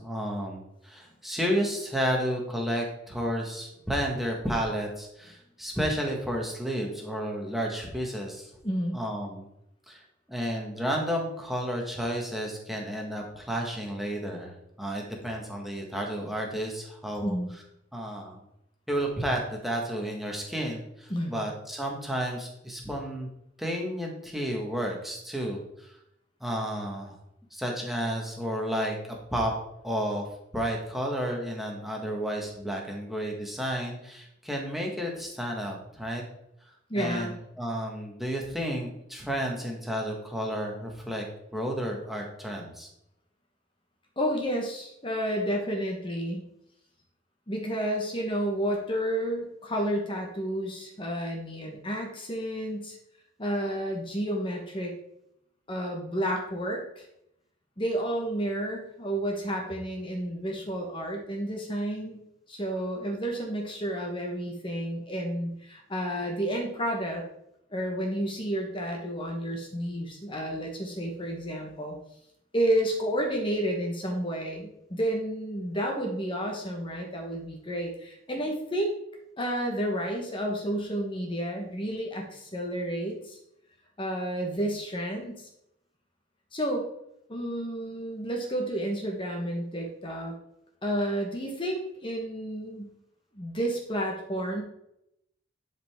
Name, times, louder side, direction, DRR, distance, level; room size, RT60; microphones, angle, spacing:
voice 1, 0.0-8.5 8.9-9.5 9.9-10.0 10.3-17.4 17.9-18.4 18.9-23.3 23.6-25.9 26.4-27.2 27.5-29.5 29.8-30.3 30.5-36.2 36.9-41.2 41.5-42.9, equal, ahead, -1 dB, 1.6 m, -32 dB
voice 2, 8.6-9.0 17.2-17.5 21.1-21.4 36.9-37.3 44.2-46.4 47.5-53.0 53.4-54.9 55.7-57.0 57.8-62.2 62.5-67.2 67.7-72.0 72.5-78.9 79.4-83.4 84.0-85.5 86.5-86.8 87.3-90.3 90.8-92.9 93.3-94.6, right 1 dB, 25° left, 1 dB, 1.3 m, -31 dB
11.0 x 5.2 x 3.6 m, 0.78 s
head